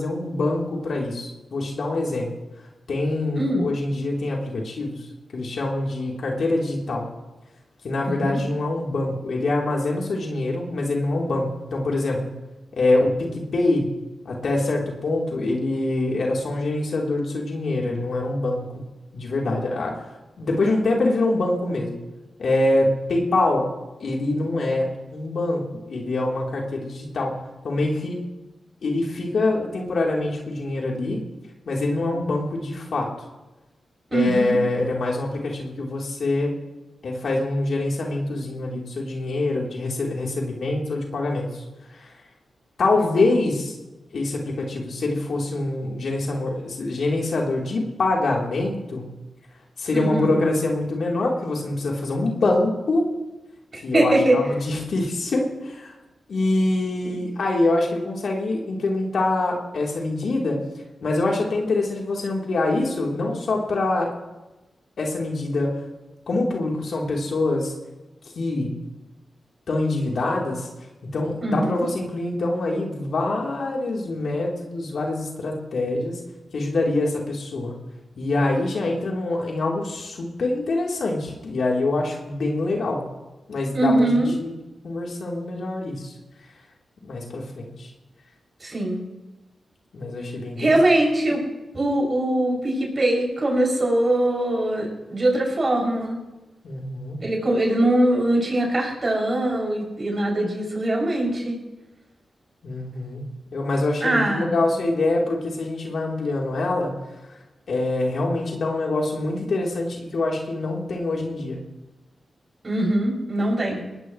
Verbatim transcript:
um banco para isso. Vou te dar um exemplo. Tem, Hum. hoje em dia tem aplicativos que eles chamam de carteira digital, que na verdade Uhum. não é um banco. Ele armazena o seu dinheiro, mas ele não é um banco. Então, por exemplo, é, o PicPay, até certo ponto, ele era só um gerenciador do seu dinheiro, ele não era um banco de verdade. Ah, Depois de um tempo ele virou um banco mesmo. É, PayPal, ele não é um banco, ele é uma carteira digital. Então meio que ele fica temporariamente com o dinheiro ali, mas ele não é um banco de fato. Uhum. É, ele é mais um aplicativo que você é, faz um gerenciamentozinho ali do seu dinheiro, de rece- recebimentos ou de pagamentos. Talvez esse aplicativo, se ele fosse um gerenciador, gerenciador de pagamento, seria uma Uhum. burocracia muito menor, porque você não precisa fazer um banco, que eu acho que é algo difícil. E aí eu acho que ele consegue implementar essa medida, mas eu acho até interessante você ampliar isso, não só para essa medida, como o público são pessoas que estão endividadas, então dá para Uhum. você incluir então aí vários métodos, várias estratégias que ajudaria essa pessoa. E aí já entra num- em algo super interessante. E aí eu acho bem legal. Mas dá pra gente Uhum. ir conversando melhor isso mais pra frente. Sim. Mas eu achei bem interessante. Realmente, o, o, o PicPay começou de outra forma. Uhum. Ele, co- ele não, não tinha cartão e, e nada disso, realmente. Uhum. Eu, mas eu achei muito Ah, legal a sua ideia, porque se a gente vai ampliando ela, é, realmente dá um negócio muito interessante que eu acho que não tem hoje em dia. uhum, não tem.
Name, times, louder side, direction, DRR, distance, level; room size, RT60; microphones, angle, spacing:
voice 1, 0.0-2.3 2.9-5.0 5.3-7.1 7.8-12.3 12.8-13.9 14.3-18.7 19.1-20.0 20.4-22.0 22.4-23.7 24.0-25.6 25.9-27.3 27.6-28.2 28.8-31.2 31.7-33.1 34.1-36.5 37.0-41.6 41.9-42.1 42.8-43.7 44.1-49.1 49.8-53.1 53.8-55.9 56.3-60.6 61.0-64.1 65.0-65.7 66.3-67.7 68.3-68.7 69.7-70.7 71.1-76.2 76.5-77.8 78.2-83.0 83.5-84.5 84.8-86.1 87.0-87.9 89.9-90.8 96.6-97.2 102.6-103.2 103.5-106.9 107.7-111.6, left 2 dB, 75° left, -2 dB, 3.6 m, -25 dB
voice 2, 3.4-3.7 8.0-8.4 34.1-34.6 49.9-50.4 53.7-54.5 57.0-57.1 61.7-61.8 71.4-71.8 83.7-84.3 88.6-89.0 90.5-91.4 91.7-96.2 97.2-101.6 104.0-104.5 112.6-113.9, right 1 dB, 45° right, -2 dB, 6.8 m, -22 dB
21.0 x 18.5 x 3.2 m, 1.1 s
cardioid pair, 50°, 0 cm